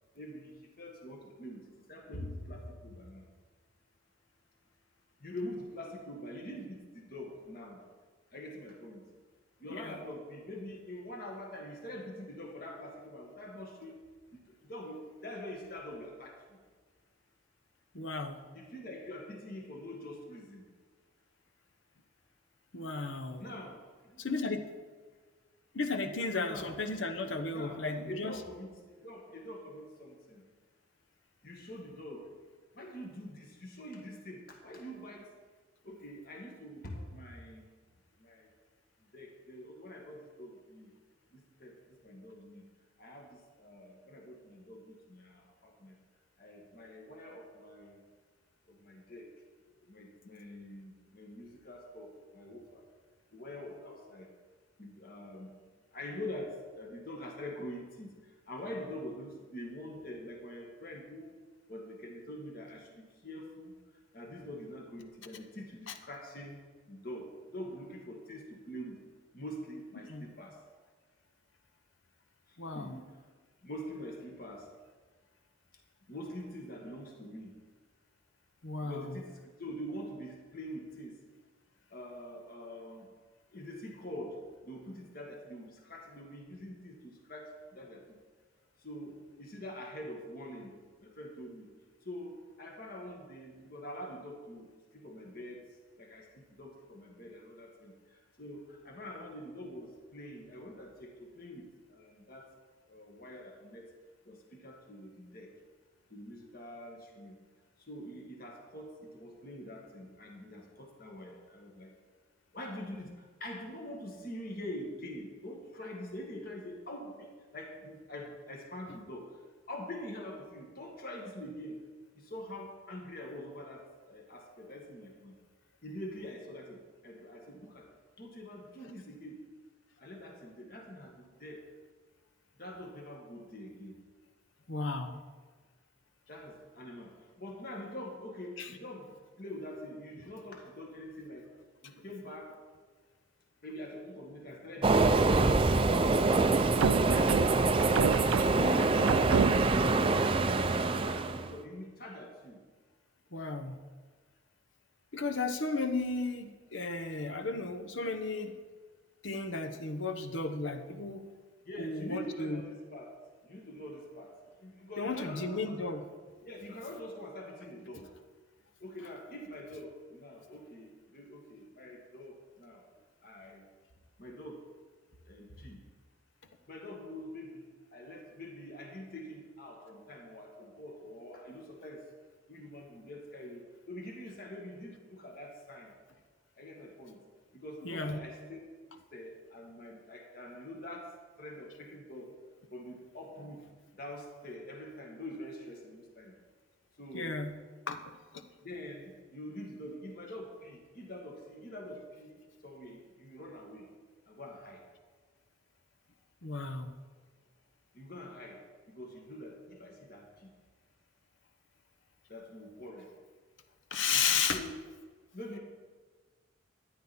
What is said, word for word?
Maybe she felt she wanted to play with it. She started playing with the plastic rubber now. You remove the plastic rubber, you didn't beat the dog now. I get my point. You allow the Yeah. dog be. Maybe in one hour time, you started beating the dog for that plastic rubber. That dog show the dog. will- That's when you see that dog will attack Wow. you. You feel like you are beating him for no just reason. Wow. Now, So these are the these are the things that some now, persons are not aware of. now, Like you a dog just commits a dog, a dog commits something. You show the dog. Why do you do this? You show him this thing. Why do you bite? Okay, I used to my my deck. The, when I got this dog, the, this pet, this my dog name. I have this. Uh, when I brought my dog into my apartment, I my one of my of my deck, my my, my musical stuff, my woofer. The wire was outside. It, um, I know that uh, the dog has started growing teeth. And why the dog was going to, they wanted, like my friend who was the they told me that I should be careful that this dog is not growing teeth, that the teeth will be scratching the dog. The dog will looking for things to play with, mostly my slippers. wow. Mostly my slippers. Mostly things that belongs to me. Because the things, Wow. so they want to be playing with things. Uh, uh, if they see cord, they will put it that they will scratch, they will be using things to scratch that thing. So you see that ahead of warning, my friend told me. So I found out one day because I allowed the dog to sleep on my bed, like I sleep, the dog sleep on my bed and all that thing. So I found out one day the dog was playing. I went and checked to play with uh, that uh, wire that connects the speaker to the deck, to the musical instrument. So it, it has caught, it was playing with that thing and it has caught that wire. I was like, why did you do this? I do not want to see you here again. Don't try this. Anything you try this, I will be like I, I spanked the dog. I'll beat the hell out of you. Don't try this again. You saw how angry I was over that uh, aspect. That's in my point. Immediately I saw that thing. I, I said, look at, don't you ever do this again. I let that thing dead. That thing has been dead. That dog never go there again. Wow. That is animal. But now the dog, okay, the dog play with that thing. You should not talk to the dog anything like he came back, maybe at a book of I started beating the dog. So he will charge at you. Wow. Because there's so many uh, I don't know, so many things that involves dog, like people Yes, who you need want to learn all to this part. You need to know this part. they Because you want to cannot just demean dog. yes, you cannot just come and start beating the dog. Okay, now if my dog now okay, the- okay, my dog now I my dog um, G. My dog goes maybe I left maybe I didn't take him out from time or I forgot or I know sometimes we human will get scared. They'll be giving you sign, maybe you didn't look at that sign. I get my point. Because once I Yeah. stay there and my like and you know that trend of taking dog from the up roof downstairs every time, those is very stressing most time. So Yeah. then you leave the dog. If my dog pee, if that dog see, if that dog pee somewhere, you will run away and go and hide. Wow. You go and hide because you know that if I see that pee, that will worry. So maybe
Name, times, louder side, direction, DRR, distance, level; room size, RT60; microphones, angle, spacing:
voice 1, 0.1-3.3 5.2-7.8 8.3-9.0 9.6-14.0 14.3-16.4 18.5-20.7 23.4-23.8 24.1-24.2 26.3-26.7 27.5-28.7 29.0-30.4 31.4-32.3 32.7-35.3 35.8-37.6 38.2-38.5 39.1-40.9 41.3-42.7 43.0-46.0 46.4-48.0 48.7-49.3 49.8-52.8 53.3-54.3 54.8-55.5 55.9-61.4 61.7-63.8 64.1-66.6 66.9-69.0 69.3-70.6 72.5-73.3 73.6-74.7 76.1-77.5 78.8-81.2 81.9-83.1 83.5-88.0 88.8-91.7 92.0-95.6 96.0-102.5 102.9-103.9 104.3-105.5 106.1-107.4 107.9-111.9 112.5-119.4 119.7-121.8 122.2-125.4 125.8-127.9 128.2-129.5 130.0-131.7 132.6-134.0 136.3-141.5 141.8-142.6 143.6-147.8 148.3-149.5 150.0-152.6 161.7-163.2 163.4-166.0 166.4-168.1 168.8-172.8 173.2-173.6 174.2-174.6 175.2-175.8 176.7-177.7 177.9-182.1 182.5-185.9 186.6-187.2 187.5-188.6 189.1-192.3 192.7-193.7 193.9-196.4 197.0-197.5 198.6-203.9 204.3-204.8 207.9-210.5 212.3-213.1 214.1-214.8 215.3-215.6, left 1 dB, 45° left, 1 dB, 1.9 m, -45 dB
voice 2, 17.9-18.4 22.7-23.4 24.2-24.6 25.7-28.3 65.9-66.0 70.1-70.2 72.6-73.0 78.6-79.2 134.7-135.2 138.6-138.7 148.6-148.8 153.3-153.8 155.1-158.5 159.2-161.2 161.8-162.6 165.0-166.0 187.8-188.2 197.1-197.5 197.9-198.0 198.3-198.4 206.4-206.9 213.9-214.6, left 4 dB, 75° left, 7 dB, 1.0 m, -34 dB
Train, 144.8-151.5, right 3 dB, 25° right, 0.4 m, -26 dB
sound 1, 146.6-149.9, right 6 dB, 85° right, 0.4 m, -29 dB
13.5 x 10.5 x 4.4 m, 1.4 s
head